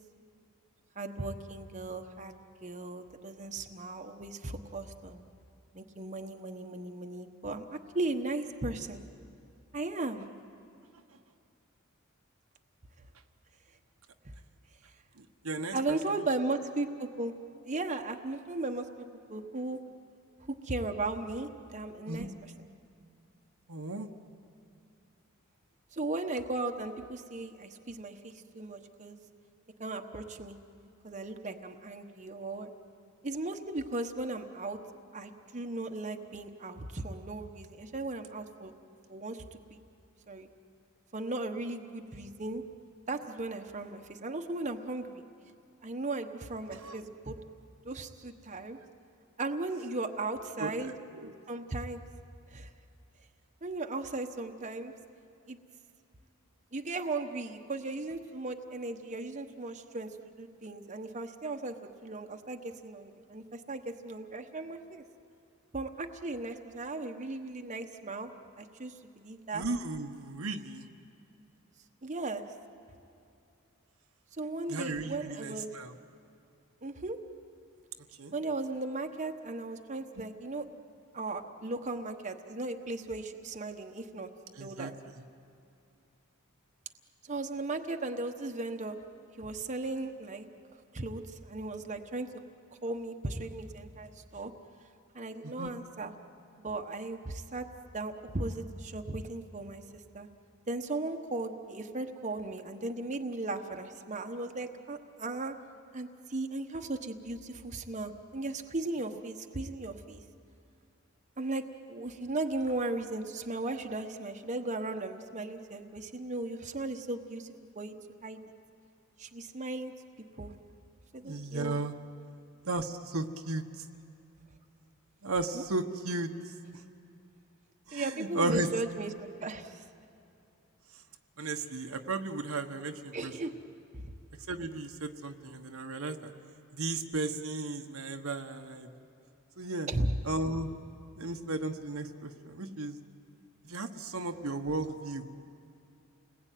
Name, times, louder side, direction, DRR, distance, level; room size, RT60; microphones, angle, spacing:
voice 1, 1.0-5.2 5.7-9.0 9.7-10.3 15.7-17.3 17.6-18.8 19.3-19.8 20.5-22.5 25.9-29.2 29.8-30.6 31.0-32.7 33.2-34.8 35.1-38.7 39.1-39.8 40.3-40.5 41.1-42.6 43.1-45.2 45.8-47.4 47.8-48.8 49.4-50.9 51.5-52.0 52.5-52.7 53.6-54.9 55.5-55.6 56.7-61.7 62.0-65.0 65.7-68.3 68.6-69.6 72.0-72.4 74.4-75.7 76.8-77.2 78.3-80.7 81.1-84.3 84.6-84.9 87.3-89.0 89.4-90.5 90.9-92.3 92.8-94.5 95.1-96.1 96.6-97.6 97.9-99.8 100.1-100.3 100.7-105.5 105.9-110.2 111.4-117.9 118.2-118.4 119.2-119.9 120.4-120.5 121.1-121.8 125.5-125.6 127.9-129.8 133.1-133.5 134.0-134.1 139.9-140.1, right 2 dB, 35° right, 4 dB, 1.2 m, -36 dB
voice 2, 15.2-16.0 22.1-22.3 23.7-24.1 46.8-47.0 50.6-51.3 69.5-70.9 74.7-75.9 78.2-78.3 84.6-84.9 95.4-95.7 121.2-121.9 122.6-123.8 125.2-126.8 127.9-128.7 131.4-133.3 134.5-136.3 136.7-138.9 139.6-139.9 140.2-140.7 141.2-143.0 143.6-145.4, right 2 dB, 85° right, 5 dB, 1.3 m, -35 dB
29.5 x 20.5 x 9.3 m, 2.6 s
head